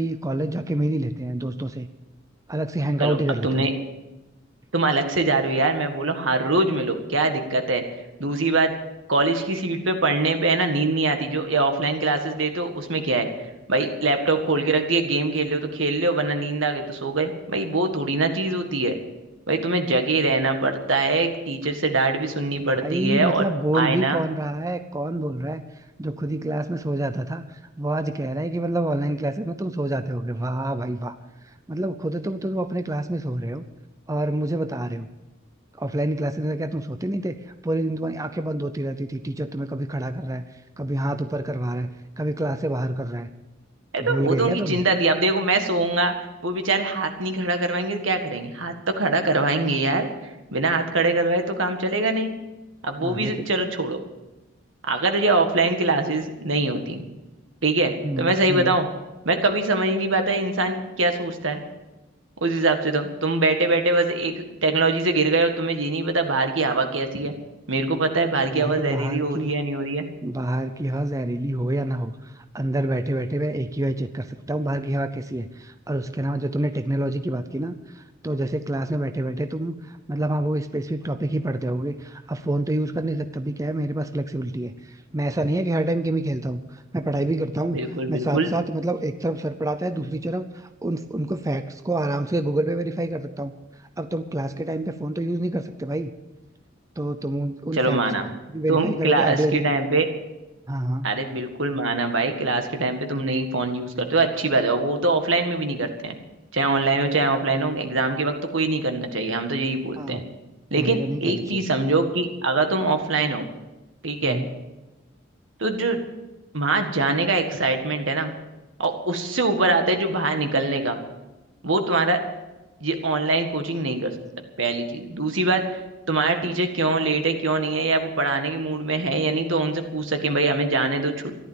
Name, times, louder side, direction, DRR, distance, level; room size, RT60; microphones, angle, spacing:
voice 1, 0.0-1.9 2.5-3.7 22.8-25.6 26.0-31.2 31.4-33.6 34.1-35.1 35.8-37.4 37.6-43.3 44.0-44.8 53.0-53.5 58.0-58.8 68.5-69.5 70.2-87.8 88.1-93.5 94.0-96.1 97.0-99.7 100.7-101.1 110.0-110.3 110.8-111.7 114.2-114.6, right 1 dB, 15° right, 9 dB, 0.6 m, -27 dB
voice 2, 4.7-7.8 8.2-8.7 9.1-13.3 13.7-18.9 19.5-23.5 23.7-24.2 43.9-46.1 46.4-50.1 50.5-52.3 52.8-54.0 54.9-57.0 57.6-58.9 59.3-61.6 62.4-67.3 67.7-70.1 87.7-88.5 97.7-98.3 98.7-100.1 101.0-106.1 106.5-110.2 110.7-113.5 114.0-114.4 115.6-116.0 116.5-118.3 118.8-121.0 121.6-122.2 122.8-124.1 124.6-125.8 126.1-131.3, right 2 dB, 80° right, 6 dB, 1.8 m, -23 dB
14.0 x 11.5 x 7.4 m, 1.1 s
head